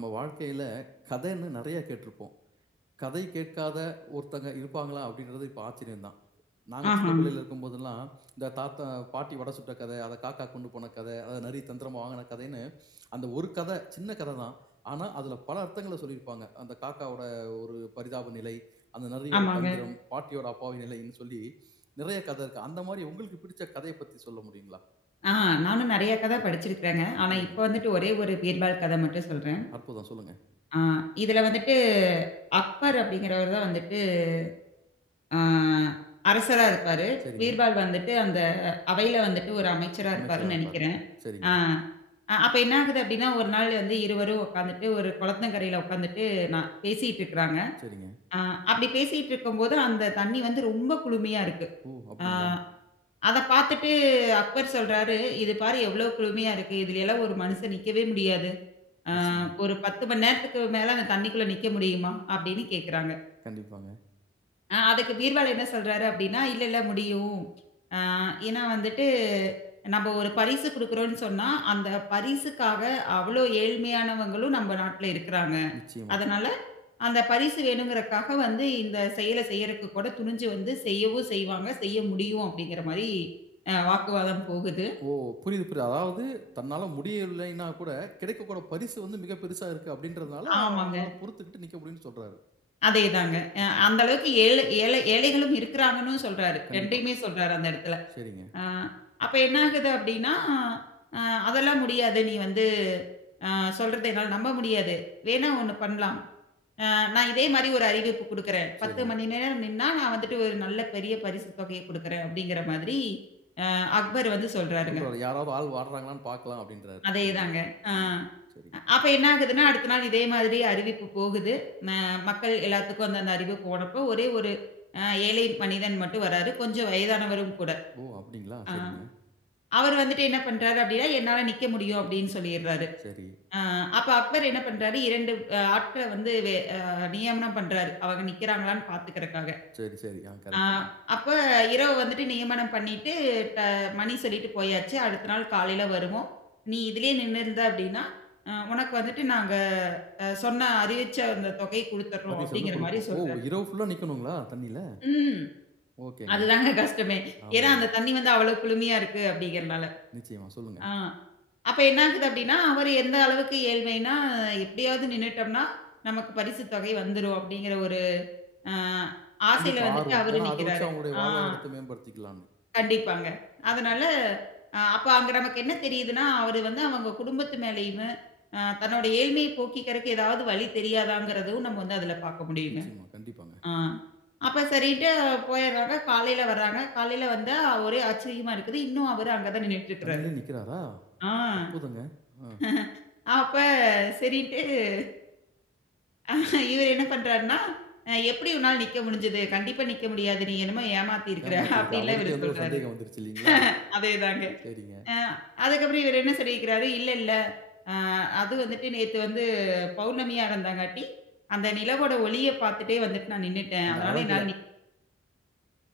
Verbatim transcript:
நம்ம வாழ்க்கையில் கதைன்னு நிறைய கேட்டிருப்போம். கதை கேட்காத ஒருத்தங்க இருப்பாங்களா அப்படின்றது இப்போ ஆச்சரியம்தான். நாங்கள் சின்ன ஆஹா. பிள்ளையில் இருக்கும்போதெல்லாம் இந்த தாத்தா பாட்டி வடை சுட்ட கதை, அதை காக்கா கொண்டு போன கதை, அதை நரி தந்திரமாக வாங்கின கதைன்னு அந்த ஒரு கதை சின்ன கதை தான். ஆனால் அதில் பல அர்த்தங்களை சொல்லியிருப்பாங்க. அந்த காக்காவோட ஒரு பரிதாப நிலை, அந்த நரியோட ஆமாங்க. தந்திரம், பாட்டியோட அப்பாவி நிலைன்னு சொல்லி நிறைய கதை இருக்குது. அந்த மாதிரி உங்களுக்கு பிடிச்ச கதையை பற்றி சொல்ல முடியுங்களா? ஆ நானும் நெறைய கதை படிச்சிருக்கிறேங்க. ஆனா, இப்ப ம். வந்துட்டு ஒரே ஒரு பீர்பால் கதை மட்டும் சொல்றேன். அற்புதம், சொல்லுங்க. ஆ இதுல வந்துட்டு அக்பர் அப்படிங்கிறவர் தான் வந்துட்டு ஆ அரசரா இருப்பாரு. சரிங்க. பீர்பால் வந்துட்டு அந்த அவையில வந்துட்டு ஒரு அமைச்சரா அமைச்சரா இருப்பாருன்னு இருப்பார். நெனைக்கிறேன். ஆ சரிங்க. அ அப்ப என்ன ஆகுது அப்படின்னா, ஒரு நாள் வந்து இருவரும் உட்காந்துட்டு ஒரு குளத்தங்கரையில உட்காந்துட்டு நான் பேசிட்டு இருக்கிறாங்க. சரிங்க. ஆ அப்படி பேசிட்டு இருக்கும்போது அந்த தண்ணி வந்து ரொம்ப குளுமையா இருக்கு. ஓ, ஆ அப்படிங்களா? அத பார்த்துட்டு அக்பர் சொல்றாரு, "இது பாரு எவ்வளோ குளுமையா இருக்கு. இதுலயெல்லாம் ஒரு மனுஷன் நிக்கவே முடியாது. ஆ நிச்சயமா. ஒரு பத்து மணி நேரத்துக்கு மேல அந்த தண்ணிக்குள்ள நிக்க முடியுமா?" அப்படின்னு கேட்குறாங்க. கண்டிப்பாங்க. அ அதுக்கு பீர்பால் என்ன சொல்றாரு அப்படின்னா, "இல்ல, இல்ல முடியும். ஆ ஏன்னா வந்துட்டு நம்ப ஒரு பரிசு குடுக்குறோம்ன்னு சொன்னா, அந்த பரிசுக்காக அவ்வளோ ஏழ்மையானவங்களும் நம்ப நாட்ல இருக்கிறாங்க. நிச்சயமா. அதனால அந்த பரிசு வேணுங்கிறக்காக வந்து இந்த செயல செய்யறக்கு கூட துணிஞ்சு வந்து செய்யவும் செய்வாங்க, செய்ய முடியும்." அப்படிங்கிற மாரி அ வாக்குவாதம் போகுது. ஓ, புரியுது, புரியுது. அதாவது தன்னால முடியவில்லைன்னா கூட கிடைக்கக்கூட பரிசு வந்து மிக பெருசா இருக்கு அப்படின்றதுனால ஆமாங்க. அவங்களால பொறுத்துக்கிட்டு நிக்க முடியும்னு சொல்றாரு. அதேதாங்க. அ அந்த அளவுக்கு ஏழை ஏழை ஏழைகளும் இருக்கிறாங்கன்னும் சொல்றாரு. கண்டிப்பா. ரெண்டுமே சொல்றாரு அந்த இடத்துல. சரிங்க. ஆ அப்ப என்ன ஆகுது அப்டின்னா, அ அதெல்லாம் முடியாது. நீ வந்து அ சொல்றத என்னால நம்ப முடியாது. வேணா ஒண்ணு பண்ணலாம். அ நான் இதே மாரி ஒரு அறிவிப்பு குடுக்குறேன். பத்து சரிங்க. மணி நேரம் நின்னா, நான் வந்துட்டு ஒரு நல்ல பெரிய பரிசு தொகைய குடுக்குறேன் அப்டிங்கிற மாதிரி அ அக்பர் வந்து சொல்றாருங்க. சொல்றாரு. யாராவது ஆள் வாடுறாங்களான்னு பார்க்கலாம் அப்படின்றாரு. சரிங்களா? அதேதாங்க. ஆ. ம். சரிங்க. அப்ப என்ன ஆகுதுன்னா, அடுத்த நாள் இதே மாதிரி அறிவிப்பு போகுது. ம மக்கள் எல்லாத்துக்கும் அந்த அந்த அறிவிப்பு போனப்போ, ஒரே ஒரு அ ஏழை மனிதன் மட்டும் வராரு. கொஞ்சம் வயதானவரும் கூட. ஓ, அப்படிங்களா? ஆ. சரிங்க. அவர் வந்துட்டு என்ன பண்றாரு அப்டின்னா, என்னால நிக்க முடியும் அப்டின்னு சொல்லிர்றாரு. சரி. ஆ அப்ப அக்பர் என்ன பண்றாரு, இரண்டு அ ஆட்கள வந்து வே அ நியமனம் பண்றாரு. அவங்க நிக்கிறாங்களான்னு பார்த்துக்கிறக்காக. சரி, சரி. ஆ, ஆ கரெக்ட்டுங்க. அப்ப இரவு வந்துட்டு நியமனம் பண்ணிட்டு, ட மணி சொல்லிட்டு போயாச்சு. அடுத்த நாள் காலையில வருவோம். நீ இதிலேயே நின்னிருந்த அப்டின்னா, அ உனக்கு வந்துட்டு நாங்க அ சொன்ன அறிவிச்ச அந்த தொகைய குடுத்துர்றோம் பரிசு வந்து அப்டிங்கிற மாரி குடுப்போம். ஓ, சொல்றாரு. இரவு ஃபுல்லா நிக்கணுங்களா தண்ணீல? ம். ஓகேங்க. அதுதாங்க கஷ்டமே. ஏன்னா ஆமாங்க. அந்த தண்ணி வந்து அவ்வளோ குளுமையா இருக்கு அப்டிங்கிறனால. நிச்சயமா. சொல்லுங்க. ஆ. அப்ப என்ன ஆகுது அப்டின்னா, அவரு எந்த அளவுக்கு ஏழ்மைன்னா, எப்டியாவது நின்னுட்டோம்னா, நமக்கு பரிசு தொகை வந்துரும் அப்டிங்கிற ஒரு அ ஆசையில கண்டிப்பா வந்துட்டு ஆர்வம். ஏன்னா அவரும் அத வச்சு நிக்கிறாரு. அவங்களுடைய ஆ. வாழ்வாதாரத்த மேம்படுத்திக்கலான்னு. கண்டிப்பாங்க. அதனால அ அப்ப அங்க நமக்கு என்ன தெரியுதுன்னா, அவரு வந்து அவங்க குடும்பத்து மேலயுமே, அ தன்னோட ஏழ்மைய போக்கிக்கிறக்கு ஏதாவது வழி தெரியாதாங்கிறதும் நம்ம வந்து அதுல பார்க்க முடியுங்க. நிச்சயமா. கண்டிப்பாங்க. ஆ. அப்ப சரின்ட்டு போயிர்றாங்க. காலையில வர்றாங்க. காலையில வந்தா ஒரே ஆச்சரியமா இருக்குது. இன்னும் அவரு அங்க தான் நின்னுட்டு இருக்கிறாரு. தண்ணீலே நிக்கிறாரா? ஆ. அற்புதங்க. ஆ. அப்ப சரின்ட்டு இவரு என்ன பண்றாருன்னா, "அ எப்படி உன்னால நிக்க முடிஞ்சது? கண்டிப்பா நிக்க முடியாது. நீ என்னமோ ஏமாத்தி இருக்கிற." ஏமாத்திருக்கு. அப்படின்லாம் அவருக்கே இவரு வந்து ஒரு சொல்றாரு. சந்தேகம் வந்துருச்சு இல்லீங்களா? அதேதாங்க. சரிங்க. அ அதுக்கப்புறம் இவரு என்ன சொல்லியிருக்கிறாரு, "இல்ல, இல்ல. அ அது வந்துட்டு நேத்து வந்து பௌர்ணமியா இருந்தங்காட்டி, அந்த நிலவோட ஒளிய பார்த்துட்டே வந்துட்டு நான் நின்னுட்டேன். அந்த அதனால அழகுல என்னால நிக்"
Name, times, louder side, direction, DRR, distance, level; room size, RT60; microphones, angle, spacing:
voice 1, 0.0-2.3 3.0-6.2 6.7-14.6 14.8-18.6 18.9-21.5 22.0-24.8 27.3-27.5 29.7-30.4 37.2-37.6 40.1-40.8 41.2-41.6 47.8-48.2 51.8-52.6 59.1-59.5 63.5-64.0 75.7-76.2 85.0-92.4 93.8-93.9 96.7-97.0 98.2-98.5 108.8-109.1 114.9-117.5 117.9-118.1 118.6-118.7 127.9-129.1 133.0-133.4 139.7-140.8 152.3-155.0 156.0-156.5 157.4-157.8 160.1-160.9 169.5-172.5 182.9-183.6 190.0-191.2 191.5-192.6 201.4-203.6 204.6-205.1 213.9-214.5, right 2 dB, 20° right, 11 dB, 0.3 m, -36 dB
voice 2, 6.8-7.3 19.3-19.8 25.2-29.7 30.7-32.3 32.5-34.5 35.3-36.0 36.2-41.0 41.4-41.8 42.3-47.7 48.3-51.7 52.2-52.6 53.2-58.6 59.1-63.2 64.7-67.5 67.9-69.6 69.8-75.7 76.1-76.6 77.0-83.3 83.7-85.0 90.5-91.1 92.8-98.0 98.5-98.9 99.2-100.8 101.1-103.0 103.4-106.2 106.8-113.2 113.6-115.1 117.0-118.3 118.9-124.6 124.9-127.8 128.7-129.0 129.7-132.9 133.5-139.6 140.5-146.3 146.7-148.1 148.5-153.4 155.0-155.5 156.3-159.9 160.8-161.1 161.6-165.8 166.0-168.3 168.6-169.1 169.4-171.6 172.7-174.4 174.7-178.2 178.5-182.9 183.6-184.0 184.4-190.3 191.2-191.7 192.6-192.9 193.3-195.1 196.3-197.8 198.1-202.8 203.4-204.6 205.1-207.5 207.9-211.1 211.5-214.5, left 4 dB, 35° left, 7 dB, 0.6 m, -26 dB
10.5 x 5.2 x 4.7 m, 0.87 s
head